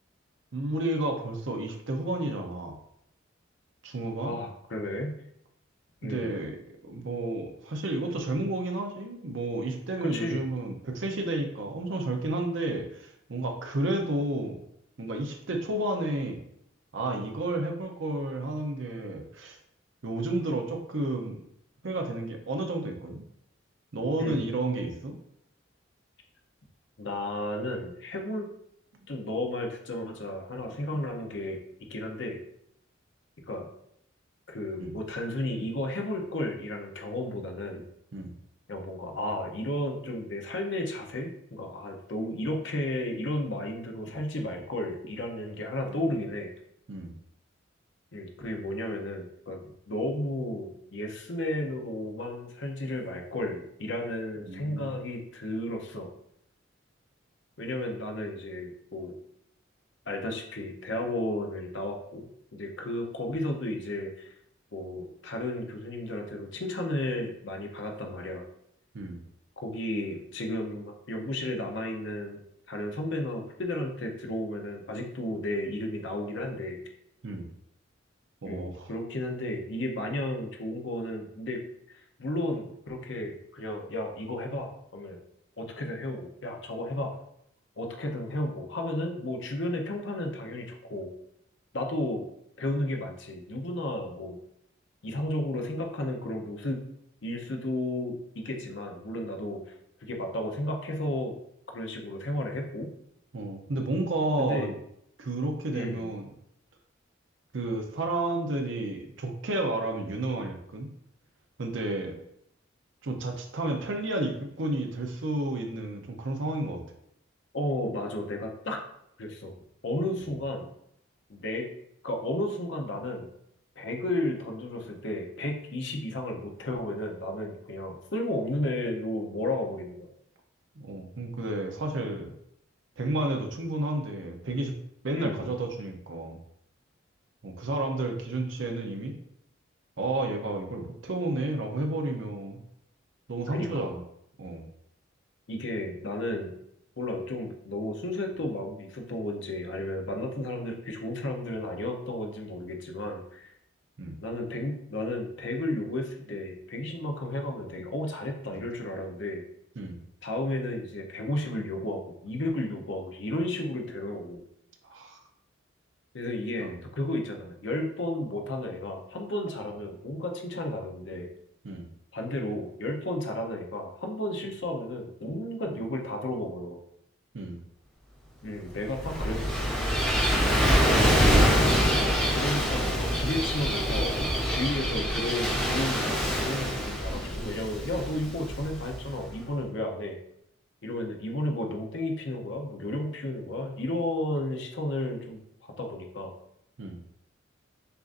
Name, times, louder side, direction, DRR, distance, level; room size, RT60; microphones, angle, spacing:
voice 1, 0.5-2.8 3.8-4.3 6.0-6.6 6.8-14.6 15.0-16.4 16.9-19.6 20.0-21.4 21.8-23.2 23.9-25.2 34.8-34.9 38.1-38.3 45.9-46.0 46.9-47.1 54.4-54.9 68.9-69.2 77.2-77.5 78.4-78.9 103.3-104.7 105.2-106.2 107.5-110.9 111.6-112.2 113.0-116.8 130.8-132.3 133.0-134.7 135.0-136.4 137.4-139.2 140.0-142.6 143.3-144.0 144.4-144.6 154.0-154.2 158.5-158.6 159.8-160.0 164.8-165.2 166.6-166.8 171.6-171.9 175.7-175.8 177.3-177.6 196.8-197.0, right 2 dB, 70° right, 4 dB, 0.7 m, -31 dB
voice 2, 4.2-5.2 6.0-6.3 10.0-10.4 24.2-24.5 27.0-28.5 29.1-31.6 31.9-32.4 33.5-33.7 34.5-37.8 38.7-46.5 48.1-56.1 57.6-59.2 60.1-62.3 62.5-64.3 64.7-68.4 69.6-72.4 72.7-76.8 78.4-81.6 81.9-85.2 85.6-87.2 87.8-91.1 91.7-92.2 92.6-94.4 95.0-96.8 97.2-99.7 100.0-101.3 101.7-102.9 104.4-104.7 105.7-106.1 117.5-118.8 119.2-119.5 119.8-120.7 121.3-121.7 122.0-123.3 123.8-130.1 135.1-135.5 143.5-143.9 145.5-146.5 147.0-153.5 154.2-159.4 160.2-164.4 166.1-171.3 172.1-176.8 178.4-179.7 182.0-190.2 190.8-195.4 195.8-196.3, left 1 dB, 65° left, 2 dB, 0.7 m, -33 dB
Gull seagull / Waves surf, 178.7-189.2, equal, 5° left, 1.0 m, -25 dB
6.8 x 2.6 x 2.5 m, 0.74 s
head